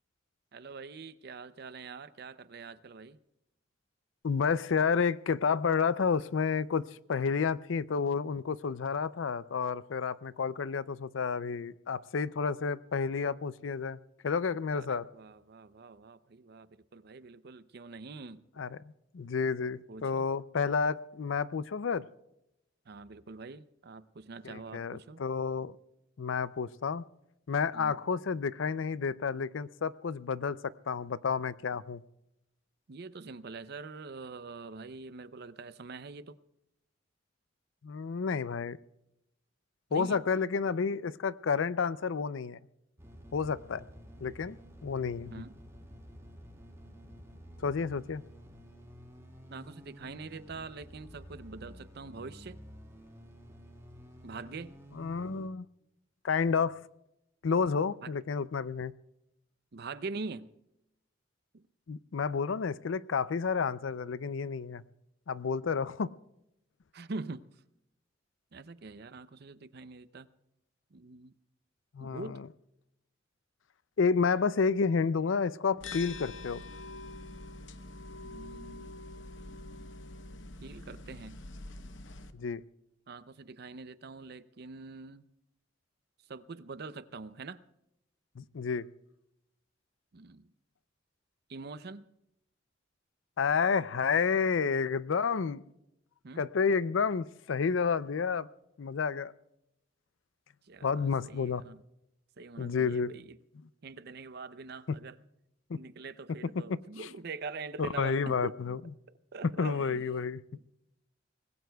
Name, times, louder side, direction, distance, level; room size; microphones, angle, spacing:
voice 1, 0.5-3.2 14.7-18.4 19.9-20.2 22.9-25.2 27.7-28.0 32.9-36.4 39.9-40.2 45.2-45.5 49.5-52.6 54.2-54.7 58.0-58.1 59.7-60.5 61.5-61.6 66.9-67.5 68.5-70.3 70.9-71.3 72.0-72.4 78.2-78.9 80.6-81.4 83.1-85.2 86.3-87.6 90.1-90.5 91.5-92.1 96.2-96.4 100.7-101.8 102.4-103.4 103.8-105.2 105.7-108.5 109.3-110.0 110.5-110.6, right 4 dB, 55° right, 0.6 m, -44 dB
voice 2, 4.2-6.8 7.1-15.1 18.6-18.8 19.1-22.1 24.4-25.7 26.2-27.0 27.5-30.6 30.9-32.0 37.8-38.8 39.9-42.6 43.3-43.8 44.2-44.6 44.8-45.4 47.6-48.2 54.9-55.7 56.2-56.8 57.4-58.9 61.9-64.8 65.3-66.1 71.9-72.5 74.0-76.6 82.3-82.6 88.4-88.8 93.4-95.6 96.4-98.5 98.8-99.3 100.8-101.6 102.6-103.1 105.7-105.8 106.6-106.8 108.0-108.8 109.4-110.4, left 5 dB, 85° left, 0.5 m, -30 dB
sound 1, 43.0-55.5, equal, 15° right, 3.4 m, -51 dB
sound 2, 75.8-82.3, left 2 dB, 65° left, 0.9 m, -45 dB
24.5 x 20.0 x 2.3 m
head